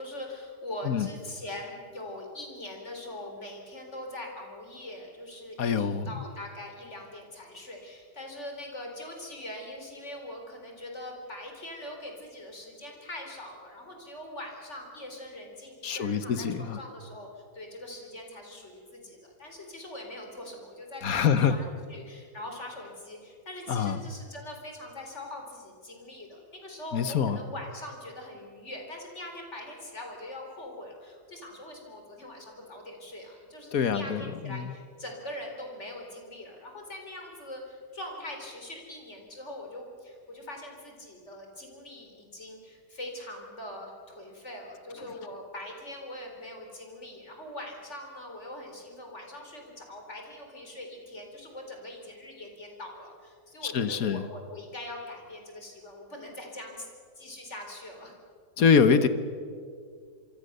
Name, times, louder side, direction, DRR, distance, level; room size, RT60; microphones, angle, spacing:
voice 1, 0.0-56.9 57.2-58.1, left 1 dB, 40° left, 2 dB, 4.2 m, -42 dB
voice 2, 5.6-6.1 15.8-16.8 21.0-21.5 23.7-24.0 26.9-27.4 33.7-34.7 53.6-54.3 58.6-59.1, left 6 dB, 60° left, 12 dB, 1.5 m, -25 dB
26.5 x 23.5 x 6.7 m, 2.2 s
omnidirectional pair, 1.8 m